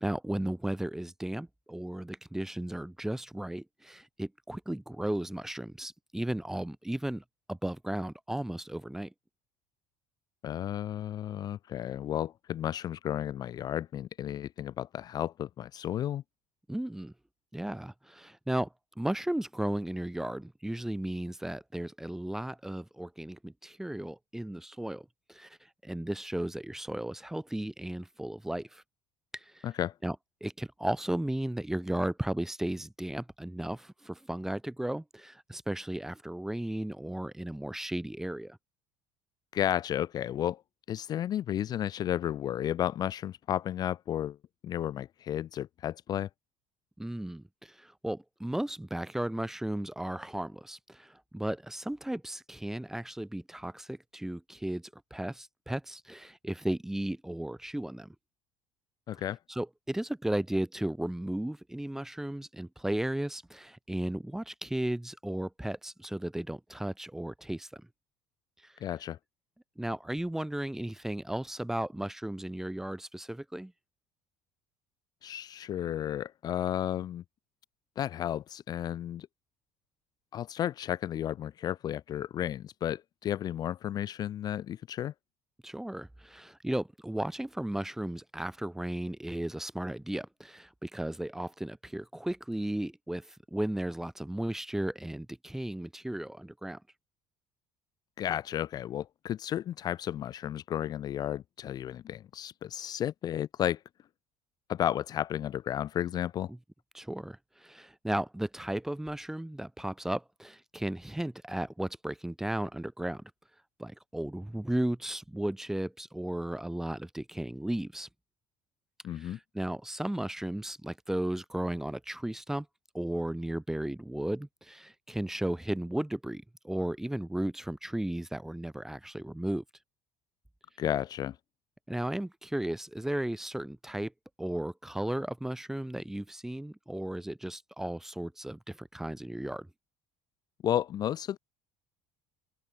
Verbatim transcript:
Now, when the weather is damp or the conditions are just right, it quickly grows mushrooms, even all, even above ground, almost overnight. Uh, okay. Well, could mushrooms growing in my yard mean anything about the health of my soil? Mm, yeah. Now, mushrooms growing in your yard usually means that there's a lot of organic material in the soil, and this shows that your soil is healthy and full of life. Okay. Now, it can also mean that your yard probably stays damp enough for fungi to grow, especially after rain or in a more shady area. Gotcha. Okay. Well, is there any reason I should ever worry about mushrooms popping up or near where my kids or pets play? Mm. Well, most backyard mushrooms are harmless, but some types can actually be toxic to kids or pets, pets if they eat or chew on them. Okay. So, it is a good idea to remove any mushrooms in play areas and watch kids or pets so that they don't touch or taste them. Gotcha. Now, are you wondering anything else about mushrooms in your yard specifically? Sure. Um, that helps. And I'll start checking the yard more carefully after it rains. But do you have any more information that you could share? Sure. You know, watching for mushrooms after rain is a smart idea because they often appear quickly with when there's lots of moisture and decaying material underground. Gotcha. Okay. Well, could certain types of mushrooms growing in the yard tell you anything specific, like about what's happening underground, for example? Mhm. Sure. Now, the type of mushroom that pops up can hint at what's breaking down underground, like old roots, wood chips, or a lot of decaying leaves. Mm-hmm. Now, some mushrooms, like those growing on a tree stump or near buried wood, can show hidden wood debris or even roots from trees that were never actually removed. Gotcha. Now, I am curious, is there a certain type or color of mushroom that you've seen, or is it just all sorts of different kinds in your yard? Well, most of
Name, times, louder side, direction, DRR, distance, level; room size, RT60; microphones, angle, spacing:
voice 1, 0.0-9.1 16.7-17.1 17.5-18.7 19.0-25.6 25.8-28.8 29.3-29.6 30.0-30.2 30.4-38.6 47.0-58.1 59.5-67.8 69.8-73.7 85.6-96.8 106.5-106.6 106.9-113.2 113.8-118.1 119.1-122.7 122.9-129.6 131.9-134.1 134.4-139.7, right 1 dB, 5° right, 0.9 m, -35 dB
voice 2, 10.4-16.2 29.6-29.9 39.5-40.6 40.9-44.4 44.6-46.3 59.1-59.4 68.8-69.2 75.2-77.2 78.0-79.3 80.3-85.1 98.2-103.8 104.7-106.5 119.0-119.4 130.8-131.4 140.6-141.4, left 11 dB, 35° left, 0.6 m, -33 dB
open air
cardioid pair, 165°, 12 cm